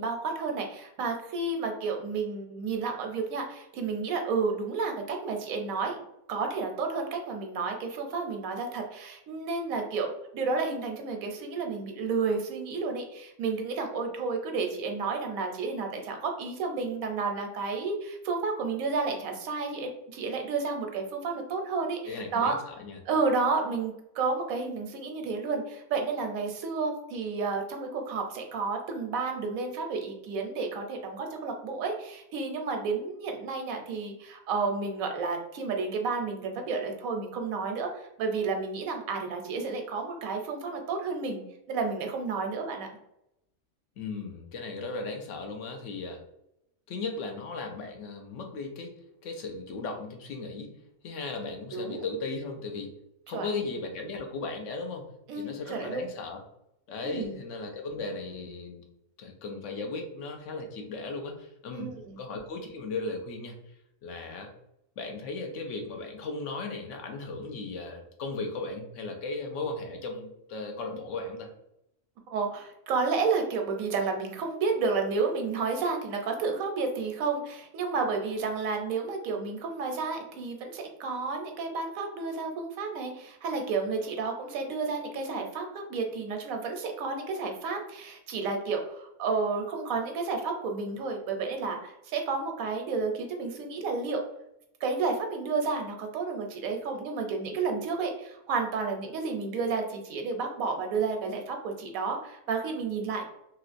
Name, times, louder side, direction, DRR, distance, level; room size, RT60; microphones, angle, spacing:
voice 1, 0.0-6.0 6.3-22.5 23.1-41.4 41.7-42.9 51.7-52.0 53.3-53.5 55.3-56.0 57.0-57.4 61.7-62.2 72.3-94.2 94.8-103.2, right 4 dB, 85° right, 4 dB, 1.1 m, -31 dB
voice 2, 22.0-23.0 44.0-46.2 46.9-48.9 49.2-50.8 51.0-52.9 53.3-56.4 56.9-58.8 59.2-63.5 64.0-64.5 65.0-71.5, left 3 dB, 70° left, 3 dB, 0.9 m, -36 dB
3.0 x 2.8 x 2.4 m, 0.81 s
omnidirectional pair, 1.4 m